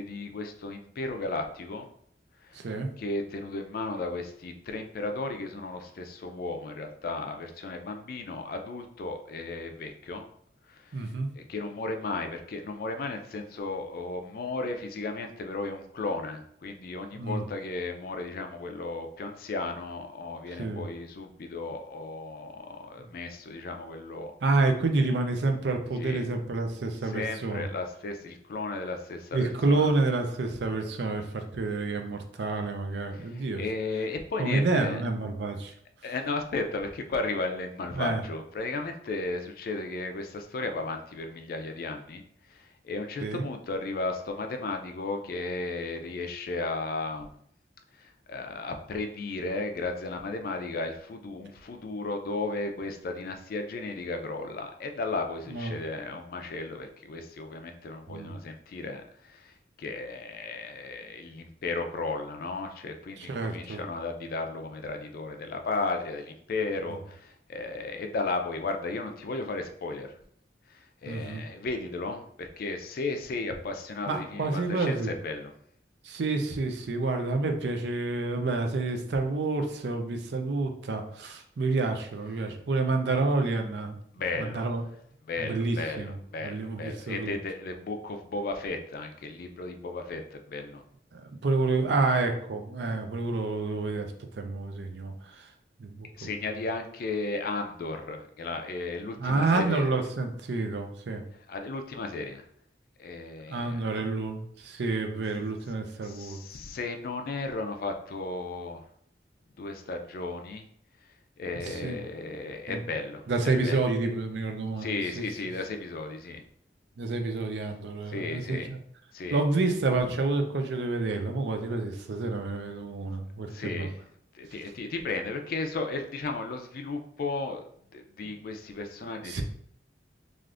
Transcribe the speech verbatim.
di questo impero galattico Sì. che è tenuto in mano da questi tre imperatori che sono lo stesso uomo, in realtà, versione bambino, adulto e vecchio, Mhm. e che non muore mai, perché non muore mai nel senso oh, muore fisicamente, però è un clone, quindi ogni Mm. volta che muore, diciamo, quello più anziano, oh, viene Sì. poi subito oh, messo, diciamo, quello. Ah, e quindi rimane sempre al potere Sì, sempre la stessa sempre persona. la stessa, il clone della stessa Il persona. clone della stessa persona per far credere che è mortale, magari. Oddio, E, e poi come idea non è niente. malvagio. Eh, no, aspetta, perché qua arriva il, il Eh, malvagio. Praticamente succede che questa storia va avanti per migliaia di anni e a un certo sì. punto arriva sto matematico che riesce a, eh, a predire, grazie alla matematica, il futu- un futuro dove questa dinastia genetica crolla. E da là poi Mm. succede un macello, perché questi ovviamente non vogliono Mm. sentire che l'impero crolla, no? Cioè, quindi Certo. incominciano ad additarlo come traditore della patria, dell'impero, eh, e da là poi, guarda, io non ti voglio fare spoiler, Mhm. eh, veditelo, perché se sei appassionato di Ma film di quasi fantascienza è quasi. bello. Sì, sì, sì, guarda, a me piace, vabbè, la serie Star Wars, l'ho vista tutta, mi piace, mi piace. Pure Mandalorian, Bello, Mandalorian, bello, bello, bellissimo, bello, l'ho bello. visto E The, tutto. The- The Book of Boba Fett, anche il libro di Boba Fett è bello. Pure quello, ah, ecco, eh, pure quello lo devo vedere, aspetta, me lo segno. The Book of- Segnati anche Andor, che la- è l'ultima Ah, non l'ho serie, sentito, sì. ah, l'ultima serie. Andor è Eh, lui, sì, è vero, l'ultimo di Star Wars. Se non erro hanno fatto due stagioni, Sì, eh, è sì. bello, Da è sei bello. episodi, tipo, mi ricordo male, Sì, sì, sì, sì, sì, da sei episodi, sì. da sei episodi Andor, Sì, eh, sì, sì, cioè, l'ho sì, vista, ma c'è avuto il coraggio di vederla, ma quasi quasi stasera me ne vedo una, perché sì. no? Ti, ti- ti prende perché so- è, diciamo, lo sviluppo di questi personaggi. Sì,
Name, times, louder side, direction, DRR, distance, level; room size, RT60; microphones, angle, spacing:
voice 1, 0.0-1.9 2.4-2.6 3.0-10.2 10.7-24.3 26.0-26.2 27.1-29.9 33.1-35.0 36.0-42.2 42.5-47.3 48.0-70.1 70.7-75.0 75.2-75.5 84.1-84.7 85.3-90.8 96.1-99.9 101.5-102.4 103.0-104.0 106.0-108.8 109.6-110.7 111.4-113.2 113.6-113.8 114.8-116.4 118.1-118.7 119.1-119.4 123.5-124.0 124.3-127.6 127.9-129.4, left 3 dB, 55° left, 5 dB, 0.4 m, -35 dB
voice 2, 2.5-2.9 10.9-11.3 17.1-17.5 20.6-20.9 24.4-27.7 29.3-33.6 34.4-35.7 37.9-38.2 43.2-43.4 55.5-55.8 58.1-58.4 63.2-63.8 66.9-67.0 71.1-71.4 74.1-75.1 76.0-84.0 84.4-84.8 85.4-86.2 86.4-87.4 91.1-94.1 94.3-95.5 95.8-96.3 99.2-101.2 103.5-106.4 111.6-112.0 112.7-112.8 113.3-115.2 117.0-118.8 119.3-123.9 129.2-129.4, right 3 dB, 70° right, 5 dB, 0.5 m, -29 dB
3.4 x 2.5 x 2.4 m, 0.65 s
head